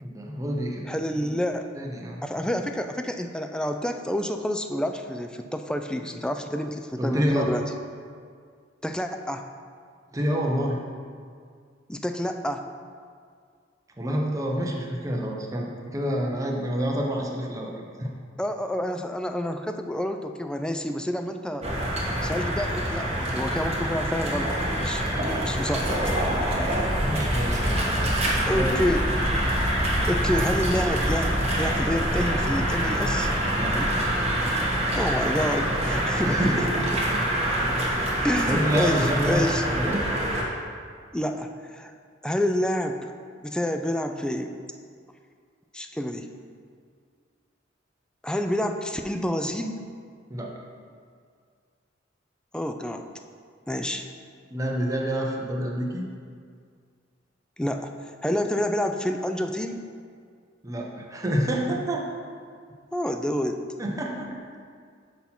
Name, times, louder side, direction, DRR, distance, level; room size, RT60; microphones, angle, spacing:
voice 1, 0.0-0.9 1.2-1.3 1.7-2.5 7.0-7.5 10.1-10.8 14.0-17.7 18.0-18.1 27.0-28.8 33.5-33.8 36.1-36.7 37.7-37.8 38.5-40.1 50.3-50.6 54.5-56.0 60.6-62.1 63.8-64.3, equal, 20° right, -1 dB, 0.8 m, -28 dB
voice 2, 0.9-1.7 2.2-7.6 8.8-9.5 11.9-12.7 18.4-21.7 22.2-26.0 28.4-29.1 30.1-33.3 33.7-33.9 34.9-36.6 38.2-39.6 41.1-41.9 42.2-43.1 43.4-44.6 45.7-46.3 48.2-49.8 52.5-53.1 53.7-54.1 57.6-59.9 62.9-63.6, left 1 dB, 5° left, 6 dB, 0.3 m, -28 dB
sound 1, 21.6-40.4, right 1 dB, 35° right, 1.3 m, -25 dB
6.2 x 5.5 x 4.3 m, 2.1 s
head